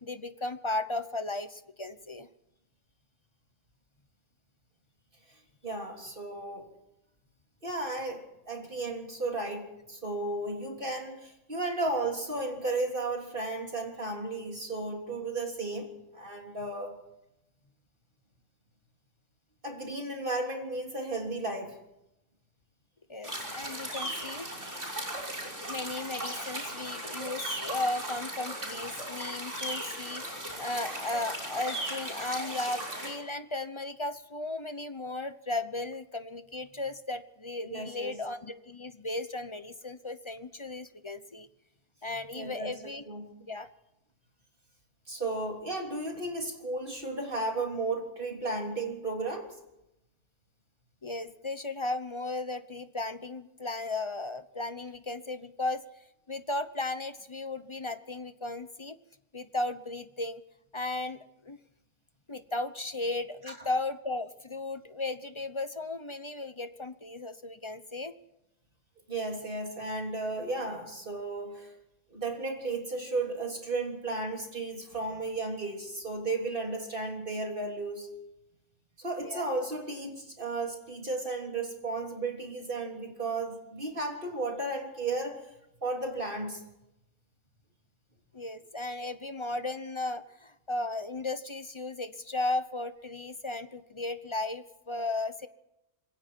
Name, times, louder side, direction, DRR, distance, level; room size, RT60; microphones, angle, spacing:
voice 1, 0.0-2.3 23.1-24.5 25.7-30.2 30.6-41.5 42.0-43.0 43.4-43.7 51.0-55.8 56.3-59.0 59.3-60.4 60.7-61.6 62.3-68.1 79.2-79.5 88.3-95.5, left 2 dB, 25° left, 11 dB, 0.8 m, -35 dB
voice 2, 5.6-6.7 7.6-17.0 19.6-21.8 37.6-38.2 42.3-42.7 43.1-43.3 45.1-49.6 63.5-63.6 69.1-71.7 72.1-78.1 79.0-85.4 85.8-86.6, right 2 dB, 35° right, 2 dB, 3.5 m, -34 dB
sound 1, 23.2-33.1, right 1 dB, 50° right, 6.2 m, -37 dB
26.5 x 22.0 x 4.6 m, 0.88 s
omnidirectional pair, 1.6 m